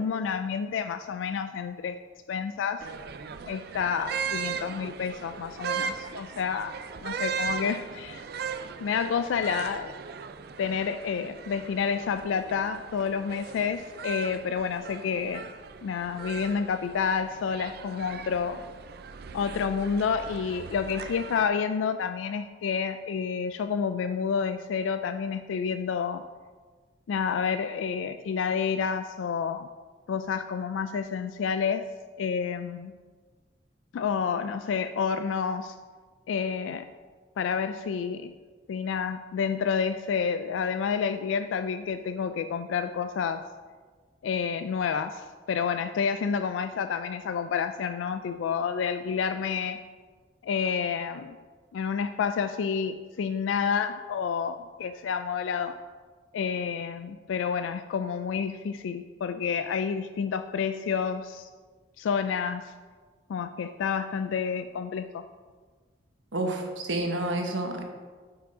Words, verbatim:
un ambiente más o menos entre expensas está quinientos mil pesos más o menos. O sea, no sé, como que me da cosa la tener, eh, destinar esa plata todos los meses, eh, pero bueno, sé que nada, viviendo en Capital sola es como otro, otro mundo, y lo que sí estaba viendo también es que eh, yo como me mudo de cero también estoy viendo, nada, a ver, eh, heladeras o cosas como más esenciales, eh, o no sé, hornos, eh, para ver si... Y nada, dentro de ese, además del alquiler, también que tengo que comprar cosas eh, nuevas. Pero bueno, estoy haciendo como esa también esa comparación, ¿no? Tipo, de alquilarme eh, en un espacio así sin nada o que sea amoblado. Eh, pero bueno, es como muy difícil porque hay distintos precios, zonas, como que está bastante complejo. Uf, sí, no, eso...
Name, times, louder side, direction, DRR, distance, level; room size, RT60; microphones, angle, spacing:
voice 1, 0.0-2.0 2.3-2.8 3.5-8.2 8.8-9.9 10.6-15.5 15.8-18.6 19.3-26.2 27.1-29.7 30.1-31.8 32.2-32.9 33.9-35.7 36.3-36.9 37.4-38.3 38.7-43.4 44.2-49.8 50.4-51.4 51.7-55.8 56.3-61.5 62.0-62.7 63.3-65.2, left 6 dB, 80° left, 10 dB, 0.3 m, -29 dB
sound 1, 2.8-21.5, right 6 dB, 55° right, 0.4 m, -38 dB
voice 2, 66.3-67.8, right 2 dB, 80° right, 3 dB, 1.1 m, -29 dB
8.6 x 6.0 x 3.7 m, 1.5 s
head